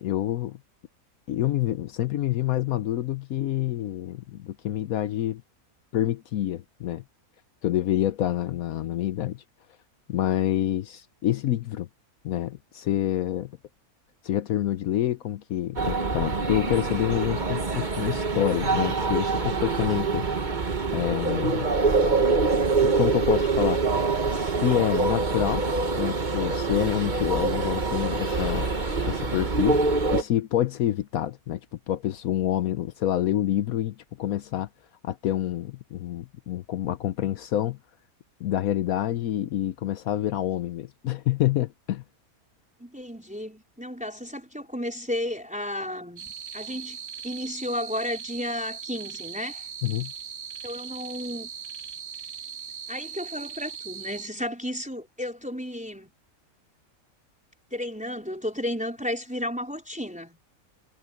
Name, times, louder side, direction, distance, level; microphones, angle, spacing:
voice 1, 0.0-0.6 1.3-5.4 5.9-7.0 7.6-9.4 10.1-11.9 12.2-13.5 14.2-20.3 20.9-21.7 22.0-22.1 22.8-23.8 24.3-25.6 25.9-28.7 29.0-29.8 30.1-31.6 31.9-34.7 35.0-37.8 38.4-42.0 49.8-50.1, left 12 dB, 75° left, 1.1 m, -27 dB
sound 1, 15.8-30.2, right 4 dB, 30° right, 1.4 m, -25 dB
sound 2, 27.9-30.3 32.1-32.2, left 2 dB, 50° left, 7.1 m, -44 dB
voice 2, 42.8-47.0 47.2-49.7 50.6-51.5 52.9-56.1 57.7-60.5, left 1 dB, 5° right, 4.7 m, -33 dB
sound 3, 46.2-54.3, right 7 dB, 85° right, 3.6 m, -39 dB
omnidirectional pair, 1.6 m